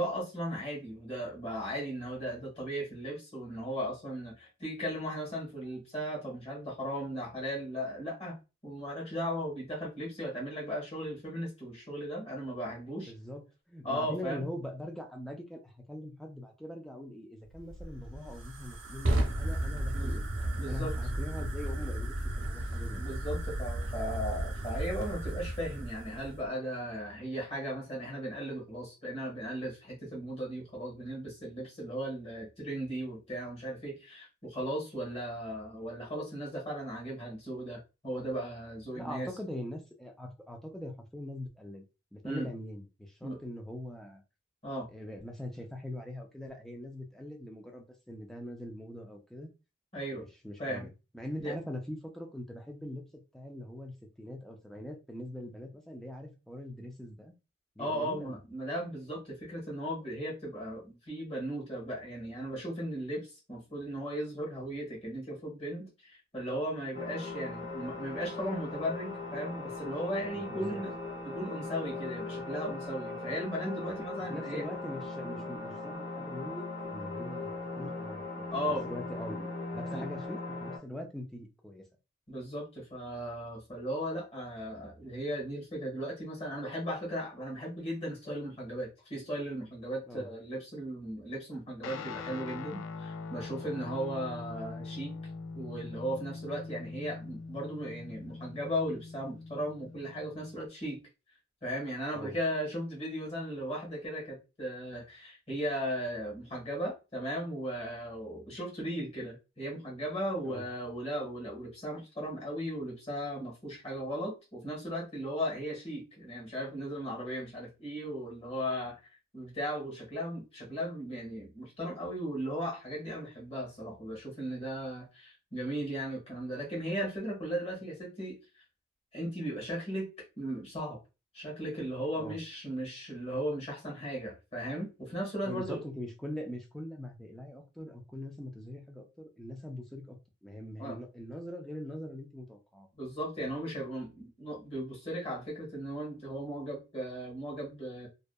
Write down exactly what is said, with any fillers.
هو أصلًا عادي، وده بقى عادي إن هو ده ده الطبيعي في اللبس، وإن هو أصلًا تيجي تكلم واحدة مثلًا في لبسها، طب مش عارف ده حرام ده حلال، لأ، لأ، وما لكش دعوة وبيتدخل في لبسي وهتعمل لك بقى شغل الfeminist والشغل ده، أنا ما باحبوش. بالضبط. آه، وبعدين أنا اللي فاهم؟ هو ب بارجع أمّا آجي أك هاكلّم حد بعد كده بارجع أقول إيه، إذا كان مثلًا باباها أو أمها موافقين معاها، أنا أنا داخل إمم، إيه؟ أنا هاق بالضبط. هاقنعها إزاي وهُم ما يقولوش كده؟ ده حاجة زي كده. بالضبط ف ف فهي بقى ما بتبقاش فاهم يعني هل بقى ده هي حاجة مثلًا إحنا بنقلد وخلاص، بقينا بنقلد في حتة الموضة دي وخلاص، بنلبس اللبس اللي هو الترندي وبتاع ومش عارف إيه وخلاص، والّا والّا خلاص الناس ده فعلًا عاجبها الذوق ده، هو ده بقى ذوق لأ الناس؟ أعتقد هي الناس أ أعت أعتقد هي حرفيًا الناس بتقلد، بتقلد إمم، عمياني، مش ب شرط إن هو آه، آآ ب مثلًا شايفاه حلو عليها أو كده، لأ هي الناس بتقلد لمجرد بس إن ده نازل موضة أو كده، أيوه، مش مش فاهم. حاجة. مع إن أنت د عارف أنا في فترة كنت باحب اللبس بتاع اللي هو الستينات أو السبعينات بالنسبة للبنات مثلًا، اللي هي عارف حوار الdresses ده، بيبقى آه، آه، جميل أوي. ما ما ده بالضبط فكرة إن هو ب هي بتبقى في بنوتة بقى يعني أنا باشوف إن اللبس المفروض إن هو يظهر هويتِك، إن أنتِ المفروض بنت، فاللي هو ما يبقاش يعني ما ما يبقاش طبعًا متبرج فاهم، بس اللي هو يعني يكون بالضبط. يكون أنثوي كده، يبقى شكلها أنثوي، فهي البنات دلوقتي وفي مثلًا نفس هي الوقت مش مش مش ظاهرة حاجة منِّك اللي هي تقيلة أو في نفس آه، الوقت آه، لابسة ال حاجة شيك وفي نفس الوقت أنتِ كويسة. بالضبط، ف فاللي هو لأ، هي دي الفكرة دلوقتي مثلًا أنا باحب على فكرة أنا باحب جدًا ستايل المحجبات، في ستايل للمحجبات آه. لبس ال لبس المحجبات بيبقى حلو جدًا، باشوف إن هو شيك، واللي هو في نفس الوقت يعني هي برضه يعني محجبة ولبسها محترم وكل حاجة وفي نفس الوقت شيك فاهم، يعني أنا قبل آه. كده شُفت فيديو مثلًا لواحدة كده كانت هي محجبة تمام، و وشُفت reel كده، هي محجبة و آه. ول ول ولبسها محترم أوي، ولبسها ما فيهوش حاجة غلط، وفي نفس الوقت اللي هو هي شيك، يعني مش عارف نازلة من العربية مش عارف إيه، واللي هو بتاع وشكلها شكلها يعني محترم أوي، واللي هو الحاجات دي أنا باحبها الصراحة، باشوف إن ده جميل يعني والكلام ده، لكن هي الفكرة كلها دلوقتي يا ستي أنتِ بيبقى شكلِك م صعب، شكلِك اللي هو آه. مش مش اللي هو مش أحسن حاجة فاهم، وفي نفس الوقت بالضبط، برضه أنتِ مش كل مش كل ما هتقلعي أكتر أو كل مثلًا ما تظهري حاجة أكتر، الناس هتبُص لِك أكتر، ما هي ما هي آه. الن النظرة غير النظرة اللي أنتِ متوقعاها. بالضبط، يعني هو مش هيبقى م بيبُص لِك على فكرة إن هو أنتِ هو مُعجب مُعجب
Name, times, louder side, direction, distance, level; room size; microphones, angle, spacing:
voice 1, 0.0-8.4 8.6-13.1 13.8-14.4 19.9-20.2 20.6-20.9 22.9-39.3 42.2-42.5 43.2-43.4 44.6-44.9 49.9-50.2 50.6-50.9 51.4-51.6 57.8-70.9 71.2-74.7 77.8-77.9 78.5-78.9 79.9-80.1 82.3-95.1 95.5-101.0 101.6-119.0 119.3-128.6 129.1-130.1 130.4-131.0 131.3-135.8 140.8-141.0 143.0-148.1, equal, 30° left, 1.1 m, -37 dB
voice 2, 13.1-13.4 13.7-19.1 19.4-23.0 38.9-41.8 42.1-44.2 44.9-49.5 50.1-53.0 53.3-57.3 57.8-58.4 70.2-70.8 74.3-81.8 90.1-90.3 102.1-102.3 110.4-110.6 132.2-132.4 135.4-140.2 140.4-142.9, left 1 dB, ahead, 0.4 m, -42 dB
Fire, 17.5-26.5, right 1 dB, 80° right, 0.7 m, -34 dB
sound 1, 66.9-80.8, left 3 dB, 60° left, 0.8 m, -39 dB
Guitar, 91.8-100.6, left 4 dB, 80° left, 0.3 m, -42 dB
2.7 x 2.2 x 2.2 m
head